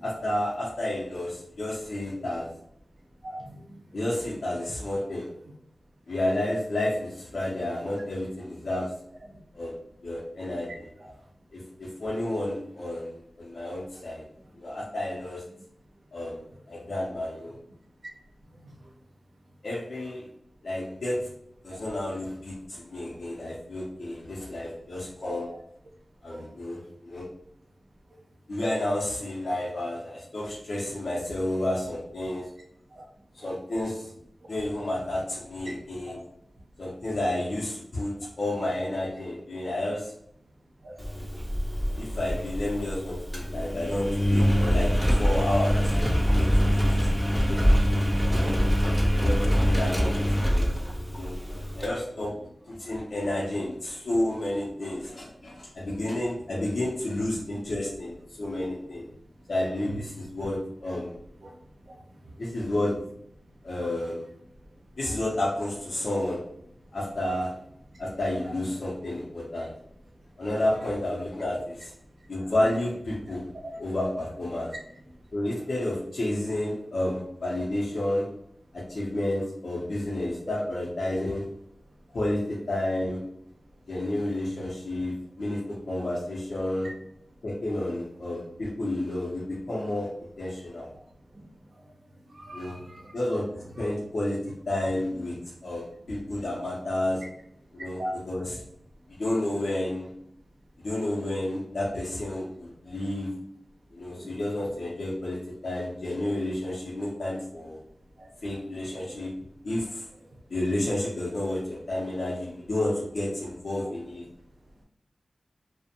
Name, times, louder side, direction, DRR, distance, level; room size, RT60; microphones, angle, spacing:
voice 1, 0.0-2.5 3.9-5.3 6.1-8.9 9.5-9.7 10.0-10.9 11.5-14.2 14.5-15.4 16.1-16.4 16.7-17.6 19.6-20.3 20.6-21.2 21.6-25.5 26.2-27.3 28.5-32.5 33.3-34.1 34.5-36.2 36.8-40.1 41.9-47.1 47.4-47.6 47.9-50.7 51.1-51.3 51.7-52.3 52.6-59.0 59.5-61.1 62.4-62.9 63.6-64.3 65.0-66.4 66.9-67.5 68.0-69.7 70.4-71.9 72.3-73.4 73.8-74.7 75.3-78.3 78.7-81.4 82.1-83.2 83.9-86.9 87.4-90.9 92.5-92.8 93.1-94.4 94.7-95.4 95.6-97.2 97.7-98.6 99.1-100.1 100.8-103.3 103.9-107.8 108.4-109.3 109.6-110.1 110.5-114.3, left 1 dB, 75° left, -6 dB, 0.6 m, -31 dB
voice 2, 3.2-3.6 26.3-26.4 40.8-41.0 63.8-63.9 73.6-73.7 92.3-93.1 98.0-98.2 104.2-104.3 108.2-108.3, right 1 dB, 75° right, -1 dB, 0.6 m, -38 dB
Engine, 41.0-51.9, equal, ahead, 0.5 m, -24 dB
2.4 x 2.1 x 2.7 m, 0.70 s
cardioid pair, 45°, 0 cm